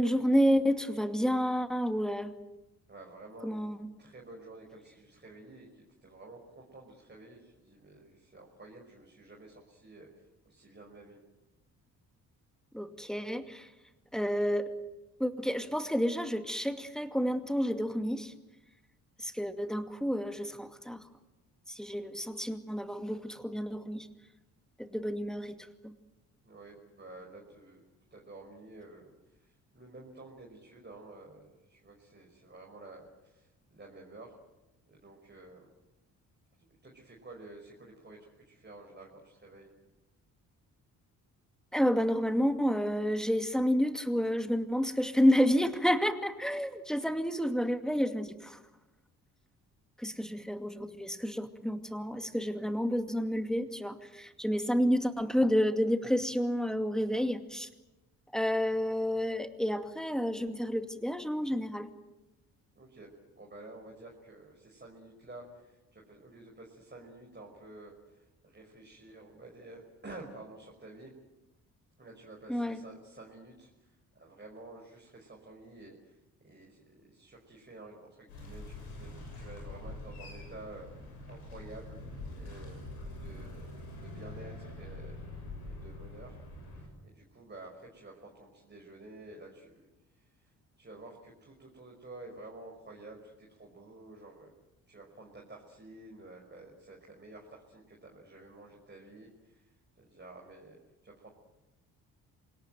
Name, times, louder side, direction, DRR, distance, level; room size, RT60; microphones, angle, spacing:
voice 1, 0.0-2.3 3.4-3.8 12.7-13.7 14.1-14.7 15.2-18.3 19.2-21.0 21.7-24.1 24.8-25.6 25.8-25.9 41.7-48.6 50.0-57.7 58.3-61.9 72.5-72.8, equal, ahead, 8 dB, 2.4 m, -30 dB
voice 2, 2.9-11.2 26.4-34.4 34.9-35.7 36.7-39.7 62.7-71.1 72.0-82.0 82.3-82.8 83.1-83.7 84.0-85.2 85.6-86.4 86.7-94.5 94.9-99.7 100.0-101.3, right 2 dB, 25° right, -1 dB, 5.5 m, -51 dB
sound 1, 78.3-86.8, left 2 dB, 85° left, 6.7 m, -44 dB
27.5 x 18.5 x 9.2 m, 1.0 s
hypercardioid pair, 45°, 44 cm